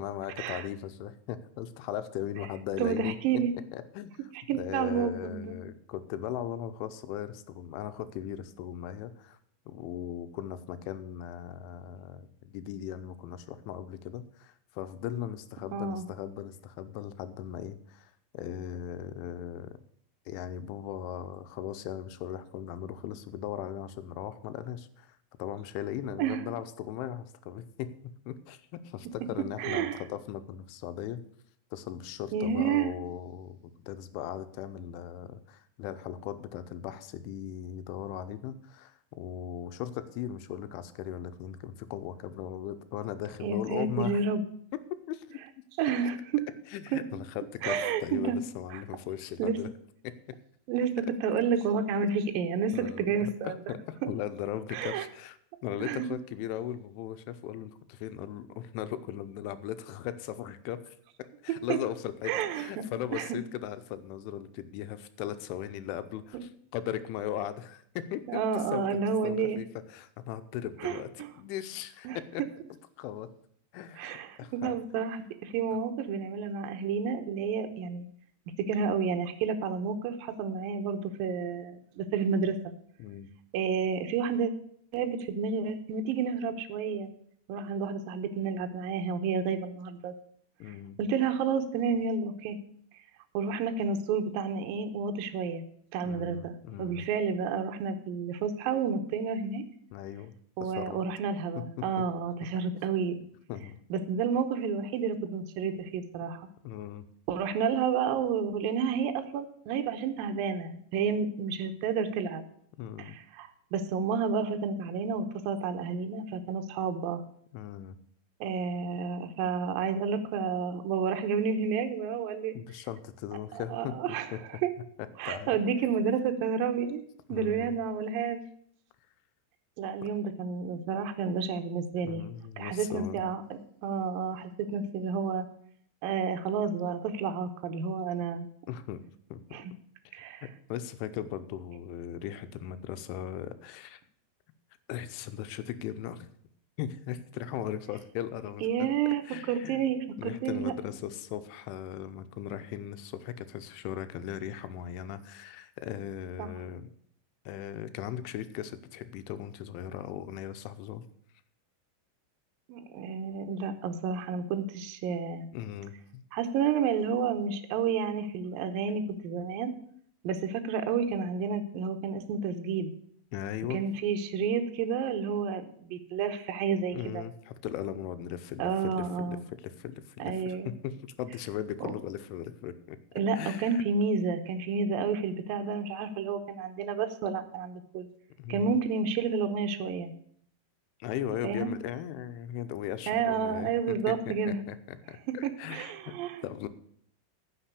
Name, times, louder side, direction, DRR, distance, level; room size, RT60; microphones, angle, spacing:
voice 1, 0.0-3.4 3.7-4.3 4.5-9.4 9.7-19.8 20.3-31.2 31.7-44.2 44.7-45.4 46.7-49.7 50.0-50.1 52.7-55.4 55.6-61.0 61.4-68.4 68.7-68.9 69.2-72.4 73.0-73.3 73.7-74.7 83.0-83.3 90.6-91.0 96.0-97.1 99.9-100.4 100.6-101.0 101.6-102.1 102.4-102.5 103.5-103.8 106.6-107.0 112.8-113.2 117.5-118.0 122.5-124.4 125.2-125.5 127.3-127.7 132.0-133.2 138.7-139.0 139.3-139.4 140.1-140.2 140.7-144.0 144.9-146.3 146.8-148.7 149.1-149.8 150.2-156.9 157.5-161.0 165.5-166.2 173.3-173.8 176.9-183.0 183.3-183.7 188.4-188.8 191.0-194.1 194.5-196.2 196.4-196.7, left 11 dB, 90° left, 12 dB, 3.2 m, -38 dB
voice 2, 2.8-3.5 4.5-5.6 15.7-16.1 26.2-26.4 29.6-30.0 32.3-32.9 43.4-44.4 45.8-46.2 46.9-47.0 47.6-48.4 48.7-48.8 49.4-49.6 50.7-53.7 54.0-54.1 54.7-55.0 55.8-56.2 61.7-61.8 62.3-62.7 63.1-63.3 66.3-66.4 68.3-69.6 70.8-71.3 72.0-72.2 74.0-78.0 78.7-82.6 83.5-84.5 84.9-87.1 87.5-90.1 90.7-92.6 93.3-95.6 95.9-96.5 96.8-99.6 100.6-103.2 103.9-106.5 107.3-112.4 113.0-117.2 118.4-122.5 123.7-124.3 124.6-124.7 125.2-127.0 127.3-128.4 129.8-132.2 132.6-133.4 133.8-135.5 136.0-138.5 139.5-139.7 140.1-140.5 148.6-149.2 149.5-150.7 156.4-156.5 162.7-165.5 166.3-169.7 170.2-172.9 173.7-177.2 178.6-179.4 180.2-180.7 181.8-181.9 183.2-188.1 188.5-190.1 191.4-191.7 193.1-194.6 195.4-196.4, right 6 dB, 80° right, 6 dB, 2.1 m, -30 dB
10.0 x 6.5 x 8.3 m, 0.63 s
omnidirectional pair, 5.4 m